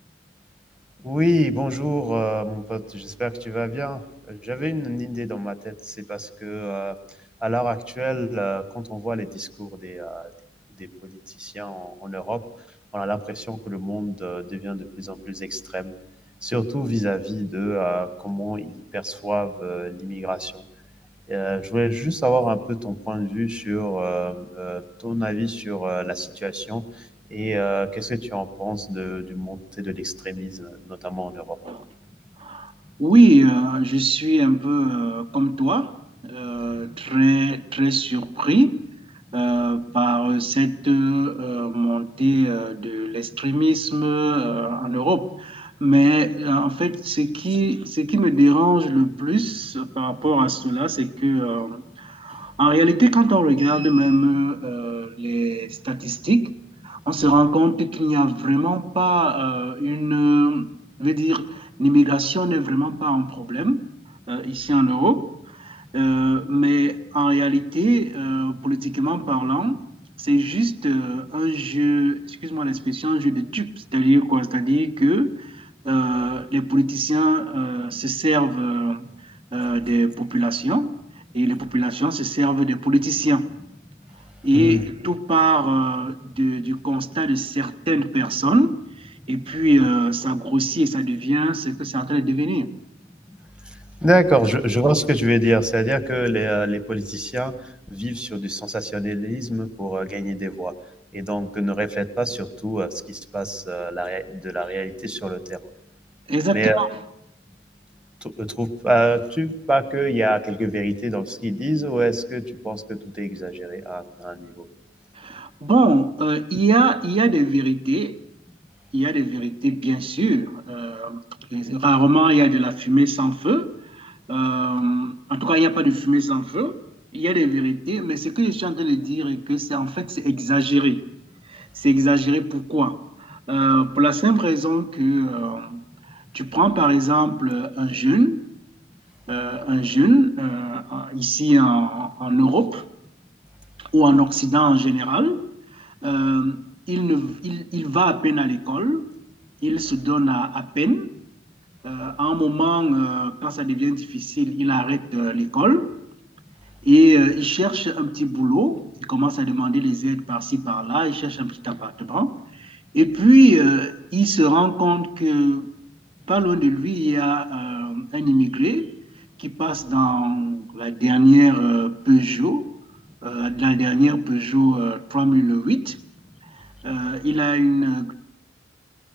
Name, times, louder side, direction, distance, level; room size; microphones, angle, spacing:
voice 1, 1.0-4.0 4.3-6.9 7.4-10.3 11.0-11.1 11.4-12.4 12.9-15.9 16.4-20.6 21.3-26.8 27.3-31.6 84.5-84.8 94.0-97.5 97.9-100.7 101.1-105.6 106.5-106.8 108.4-114.6, right 1 dB, 5° right, 1.5 m, -25 dB
voice 2, 32.4-32.7 33.0-35.9 36.2-38.8 39.3-56.5 56.8-60.7 61.0-63.9 64.3-69.8 70.2-79.1 79.5-81.0 81.3-83.5 84.4-92.8 106.3-106.9 115.2-118.2 118.9-121.2 121.5-126.8 127.1-131.0 131.5-135.8 136.1-138.4 139.3-142.8 143.8-145.4 145.8-149.1 149.6-151.1 151.8-155.9 156.8-165.7 166.3-168.9 169.4-172.7 173.2-176.0 176.6-178.1, right 1 dB, 30° right, 0.9 m, -21 dB
24.0 x 21.0 x 6.7 m
head